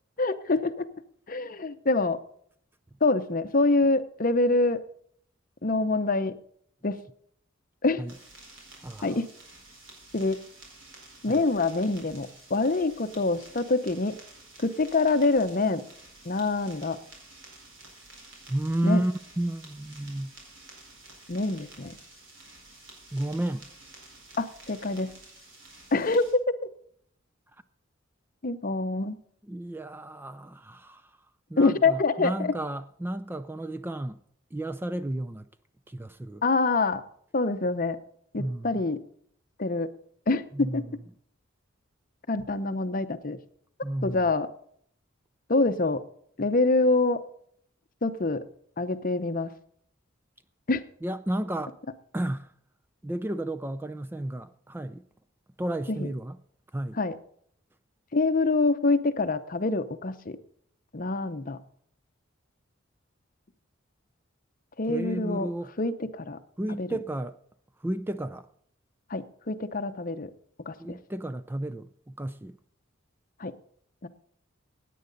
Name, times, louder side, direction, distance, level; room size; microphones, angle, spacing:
voice 1, 0.2-0.9 1.3-2.2 3.0-4.8 5.6-6.4 6.8-7.0 7.8-8.0 9.0-9.3 10.1-10.4 11.2-14.1 14.6-15.8 16.2-17.0 18.8-19.0 21.3-21.9 24.4-25.1 25.9-26.3 28.4-29.2 31.6-32.5 36.4-37.0 37.3-38.0 38.3-39.0 39.6-39.9 40.3-40.8 42.3-43.4 44.0-44.5 45.5-46.0 46.4-47.2 48.0-48.4 48.8-49.5 50.7-50.8 55.9-56.1 57.0-57.2 58.1-60.4 60.9-61.6 64.8-65.5 65.8-66.4 66.8-67.0 69.1-70.3 70.7-71.0 73.4-73.5 74.0-74.1, left 3 dB, 40° left, 0.8 m, -25 dB
sound 1, 8.1-26.3, right 2 dB, 60° right, 4.6 m, -51 dB
voice 2, 8.8-9.1 11.3-11.5 18.5-20.3 23.1-23.7 29.5-31.1 31.5-34.2 34.5-35.5 35.9-36.4 38.4-38.8 40.5-40.9 43.8-44.2 51.0-51.8 52.1-52.5 53.0-55.0 55.6-56.4 56.7-57.0 64.9-65.7 66.6-67.4 67.8-68.5 70.8-72.6, right 1 dB, 10° right, 0.4 m, -32 dB
16.5 x 9.3 x 3.9 m
head